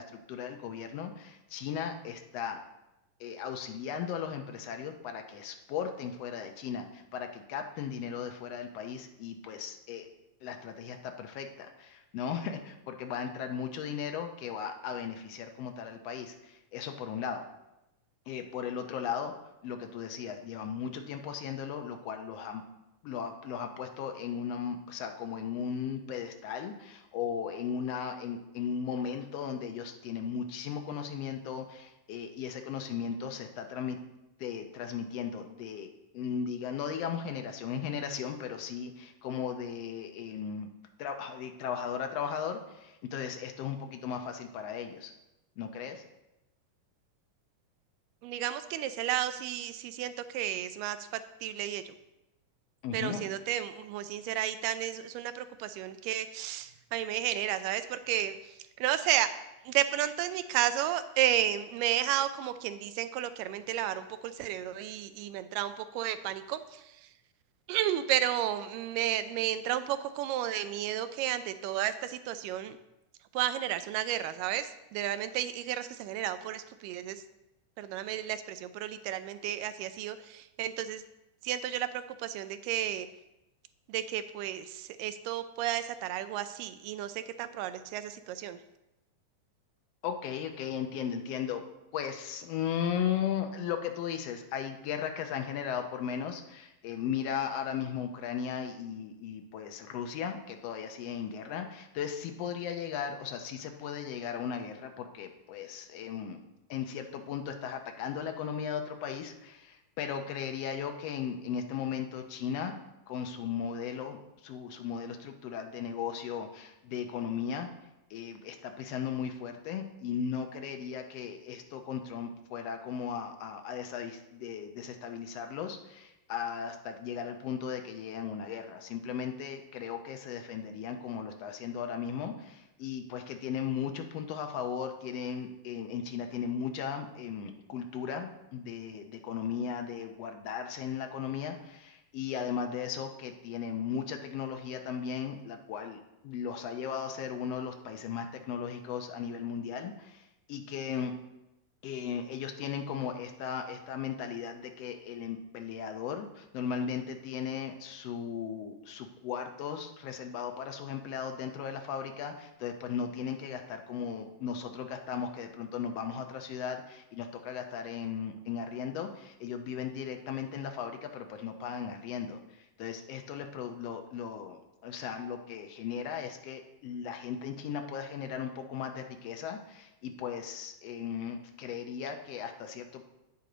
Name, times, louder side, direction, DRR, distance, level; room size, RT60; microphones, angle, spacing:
voice 1, 0.0-2.6 3.2-10.1 10.4-17.4 18.3-19.3 19.6-22.6 23.0-34.0 34.4-40.7 41.0-45.1 45.6-46.0 52.8-53.2 90.0-91.6 91.9-106.4 106.7-112.8 113.1-117.7 118.1-150.2 150.5-151.1 151.8-183.0, left 7 dB, 75° left, 5 dB, 1.4 m, -36 dB
voice 2, 48.2-52.0 52.9-59.3 59.7-67.1 67.7-72.8 73.3-77.2 77.8-81.0 81.4-83.1 83.9-88.6, right 12 dB, 90° right, 12 dB, 2.2 m, -32 dB
9.1 x 8.4 x 3.9 m, 0.92 s
omnidirectional pair, 3.8 m